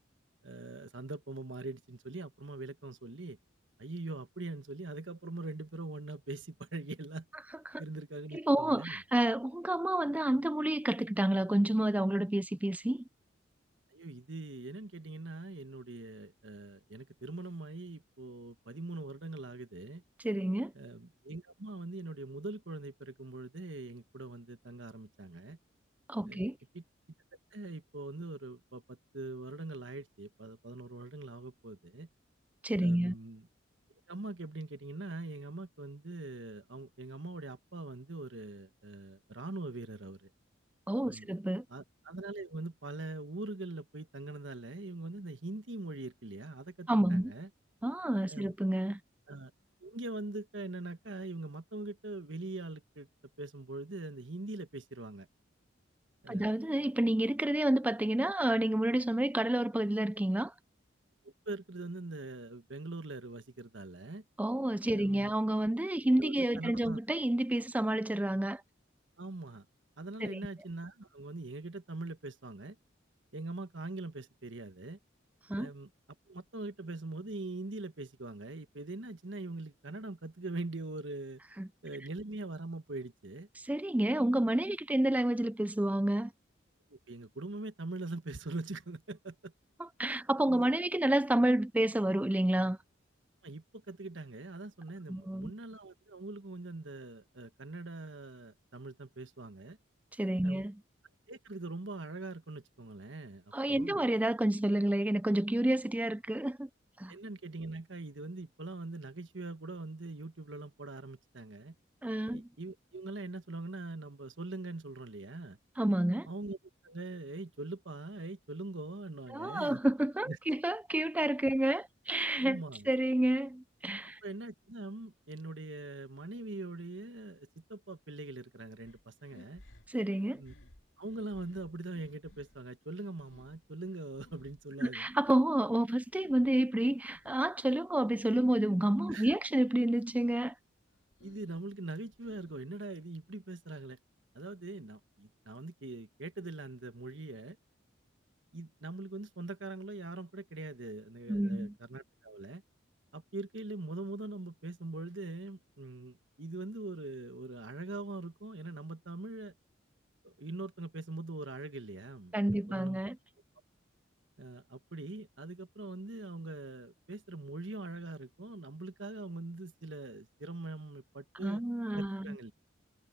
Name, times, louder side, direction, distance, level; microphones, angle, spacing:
voice 1, 0.4-3.4 3.8-7.3 7.8-9.0 13.9-20.0 20.7-25.6 26.3-26.4 26.7-26.8 27.5-32.1 32.8-33.5 34.1-40.3 41.1-41.3 41.7-47.5 48.3-48.5 49.3-49.5 49.8-53.1 53.4-55.3 56.2-56.5 61.2-64.2 64.9-65.3 66.2-67.0 69.2-69.7 70.0-72.8 73.3-75.0 75.6-75.9 76.3-81.4 81.8-83.5 86.9-89.5 90.5-90.7 93.4-99.8 100.4-100.7 101.3-104.0 107.1-111.7 112.3-115.6 116.3-116.6 116.8-119.8 120.3-120.4 122.4-122.9 124.2-129.6 130.3-130.5 131.0-135.1 139.1-139.4 141.2-144.0 144.3-147.6 148.5-152.6 153.1-159.5 160.2-162.3 162.7-163.0 164.4-171.6 172.0-172.5, right 2 dB, 70° right, 1.3 m, -42 dB
voice 2, 8.3-13.0 20.2-20.7 26.1-26.6 32.6-33.1 40.9-41.6 46.9-47.3 47.8-49.0 56.3-60.5 64.4-68.6 70.2-70.4 75.5-75.7 81.6-81.7 83.6-86.3 89.8-92.8 95.1-95.5 100.2-100.8 103.5-106.7 107.0-107.1 112.0-112.5 115.8-116.3 119.3-124.2 129.9-130.4 134.8-140.5 151.3-151.7 162.3-163.2 171.4-172.4, right 1 dB, 10° right, 0.4 m, -29 dB
sound 1, 128.8-135.4 135.8-137.6 137.8-138.6 138.9-139.5 139.9-140.5 140.9-142.7, left 1 dB, 75° left, 2.9 m, -61 dB
head